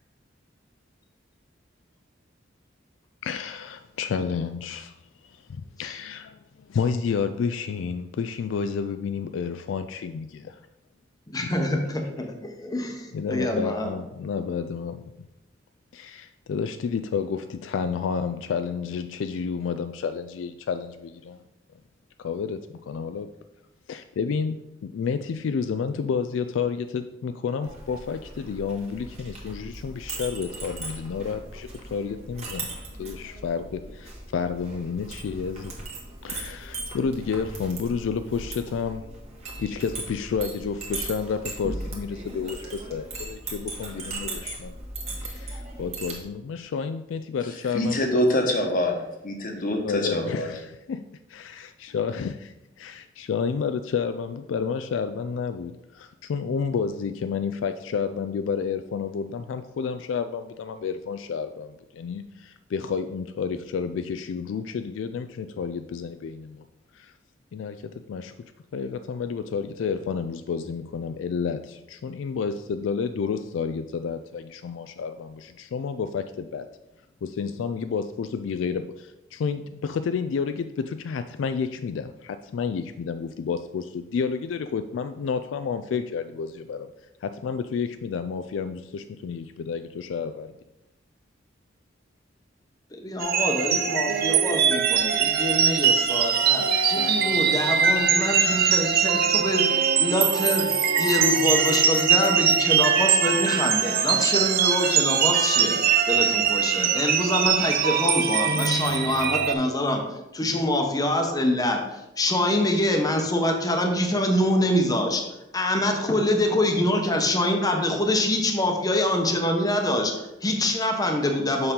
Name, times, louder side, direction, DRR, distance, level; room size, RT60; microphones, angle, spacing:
voice 1, 3.2-4.9 5.2-10.6 11.3-11.5 13.1-15.1 15.9-21.4 22.2-22.6 22.9-23.3 23.9-35.7 36.2-39.1 39.6-44.7 45.2-48.3 49.8-66.7 66.9-67.1 67.5-76.7 77.2-86.9 87.2-90.5, left 6 dB, 80° left, 9 dB, 0.3 m, -30 dB
voice 2, 11.3-13.9 93.0-99.6 100.0-100.7 101.0-105.8 106.1-110.0 110.3-115.2 115.5-121.7, left 1 dB, 20° left, 3 dB, 0.9 m, -25 dB
Chink clink, 27.6-46.2, right 2 dB, 35° right, 1.6 m, -38 dB
voice 3, 47.7-49.0 49.2-50.5, left 1 dB, 50° left, 3 dB, 1.2 m, -24 dB
sound 1, 93.2-109.5, right 7 dB, 55° right, 0.6 m, -22 dB
6.8 x 5.6 x 3.7 m, 0.93 s
head